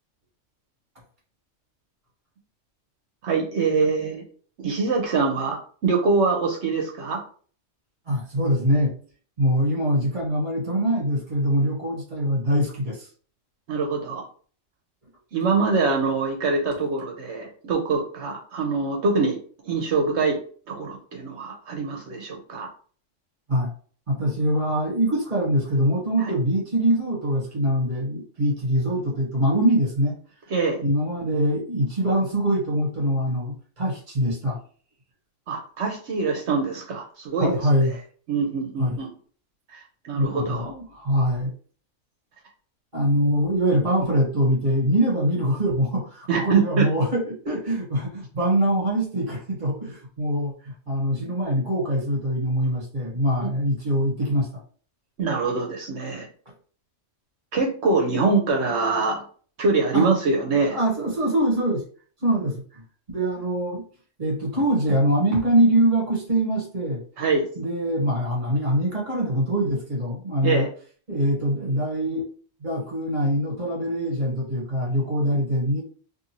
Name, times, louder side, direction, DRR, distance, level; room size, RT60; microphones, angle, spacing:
voice 1, 3.2-4.2 4.6-7.2 13.7-14.2 15.3-19.4 19.6-20.4 20.7-22.7 26.2-26.3 30.5-30.8 35.5-37.9 38.3-39.1 39.7-40.7 46.3-46.9 55.2-56.3 57.5-59.2 59.6-60.8 67.2-67.5 70.4-70.7, right 4 dB, 65° right, 1 dB, 0.9 m, -24 dB
voice 2, 8.1-9.0 9.4-13.1 23.5-23.7 24.1-30.1 30.8-34.6 37.4-37.9 38.8-39.0 40.1-41.5 42.9-54.5 59.9-60.1 60.7-61.8 62.2-62.8 63.1-63.8 64.2-67.0 67.6-70.7 71.1-72.3 72.6-75.8, equal, 40° right, -3 dB, 1.4 m, -23 dB
2.6 x 2.5 x 2.8 m, 0.43 s
omnidirectional pair, 1.3 m